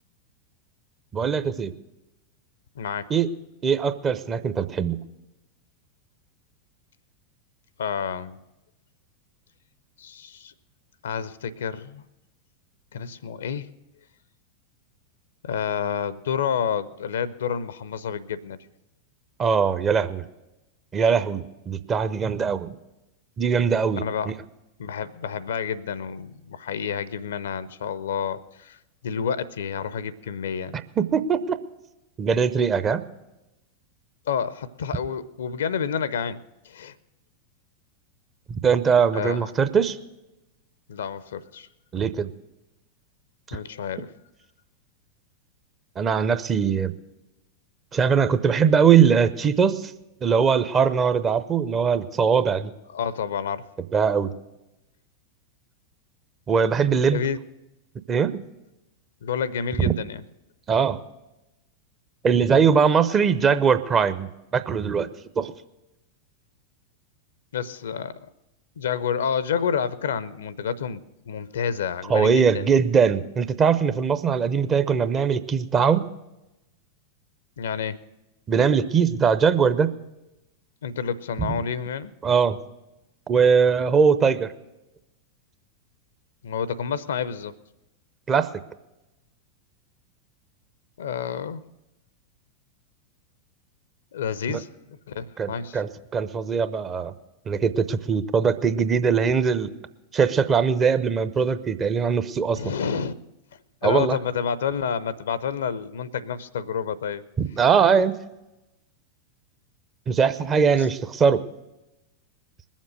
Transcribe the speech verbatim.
بقول لك يا سيف، معاك. ايه ايه اكتر سناك انت بتحبه؟ آه. س- عايز افتكر. كان اسمه ايه؟ آه الذرة اللي هي الذرة المحمصة بالجبنة دي. اه يا لهوي، يا لهوي دي بتاعه دي جامده قوي، دي جامده قوي. انا بقى بحب بحبها جدا و- وحقيقي هجيب منها ان شاء الله. دلوقتي هروح اجيب كمية. جريت ريقك ها. اه حتى و- وبجانب ان انا جعان. انت انت ما ما آه. فطرتش؟ لا ما فطرتش. ليه كده؟ مش عارف. انا عن نفسي مش عارف، انا كنت بحب قوي التشيتوس اللي هو الحار نار ده، عارفه اللي هو الصوابع دي، اه طبعا عارف. بحبها قوي. وبحب اللب. جميل. ايه؟ بقول لك جميل جدا يعني. اه، اللي زيه بقى مصري جاكوار برايم، باكله دلوقتي تحفه. بس آه جاكور اه جاكور على فكرة عن منتجاتهم ممتازة عجباني قوية جدا. جدا. انت تعرف ان في المصنع القديم بتاعي كنا بنعمل الكيس بتاعه، يعني ايه؟ بنعمل الكيس بتاع جاكوار ده. انتوا اللي بتصنعوه ليهم يعني؟ اه، وهو تايجر هو ده كان مصنع ايه بالظبط؟ بلاستيك. آه. ب- لذيذ، اوكي كان نايس. كان كان فظيع بقى انك انت تشوف البرودكت الجديد اللي هينزل، شايف شكله عامل ازاي قبل ما البرودكت يتعلن عنه في السوق اصلا. اه اه والله. طب ما تبعتوا لنا ما تبعتوا لنا المنتج نفسه تجربة طيب. اه عادي، مش هيحصل حاجه يعني، مش تخسره.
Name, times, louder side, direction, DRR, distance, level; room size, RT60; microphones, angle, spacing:
voice 1, 1.1-1.7 3.1-3.3 3.6-5.0 19.4-20.2 20.9-22.8 23.4-24.3 31.0-31.6 32.2-33.0 38.5-40.0 41.9-42.3 43.5-43.6 46.0-46.9 47.9-49.9 50.2-52.7 53.9-54.3 56.5-57.2 58.1-58.4 59.8-59.9 60.7-61.0 62.2-65.1 65.4-65.5 72.1-76.1 78.5-79.9 82.2-82.6 83.3-84.5 88.3-88.5 94.5-94.6 95.4-97.1 97.5-99.7 100.1-102.6 103.8-104.2 107.4-108.1 110.1-111.4, right 6 dB, 25° right, 12 dB, 0.6 m, -21 dB
voice 2, 2.8-3.1 7.8-8.4 10.0-10.5 11.0-12.0 12.9-13.7 15.4-18.6 23.9-24.3 24.8-28.8 29.0-30.8 34.3-36.4 36.6-36.9 39.1-39.5 40.9-41.7 43.5-44.1 52.9-53.6 57.1-57.4 59.2-60.2 67.5-68.2 68.8-72.7 77.6-78.0 80.8-82.1 86.4-87.5 91.0-91.6 94.1-94.7 95.1-95.8 102.5-103.1 103.8-107.2 110.7-110.8, left 7 dB, 65° left, 18 dB, 0.5 m, -29 dB
20.5 x 7.3 x 6.4 m, 0.96 s
figure-of-eight pair, 90°, 0 cm